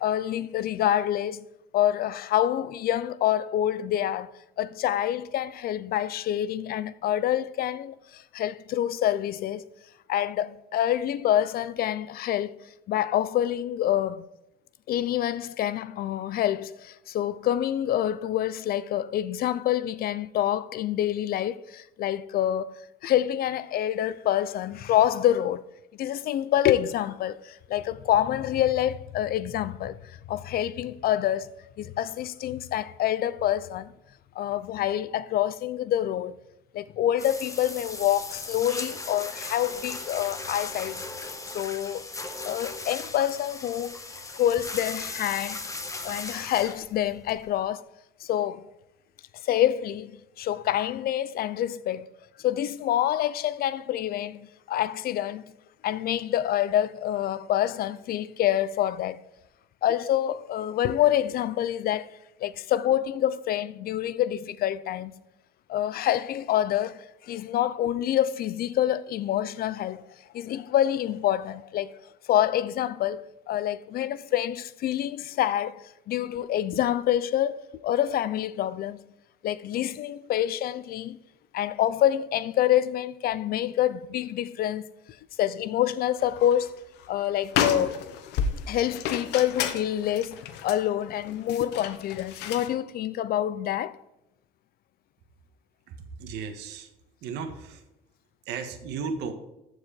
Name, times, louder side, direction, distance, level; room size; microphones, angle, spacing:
voice 1, 0.0-1.4 1.7-4.3 4.6-9.6 10.1-12.6 12.9-14.2 14.9-22.7 23.0-25.6 26.0-33.9 34.4-36.4 36.7-41.0 41.5-42.0 42.4-44.0 44.3-45.7 46.0-47.8 48.2-48.6 49.4-50.1 50.4-52.1 52.4-55.4 55.8-59.2 59.8-62.1 62.4-65.2 65.7-70.0 70.3-71.9 72.3-79.0 79.4-81.2 81.5-84.8 85.4-86.7 87.1-88.0 88.7-94.0, left 11 dB, 65° left, 0.6 m, -27 dB
sound 1, 37.2-47.6, left 3 dB, 20° left, 1.3 m, -37 dB
sound 2, 86.2-86.7 87.0-87.1 87.4-92.7, left 7 dB, 90° left, 1.0 m, -31 dB
voice 2, 95.9-96.9 97.2-97.8 98.4-99.3, right 5 dB, 85° right, 1.5 m, -35 dB
14.0 x 4.8 x 4.3 m
cardioid pair, 110°, 17 cm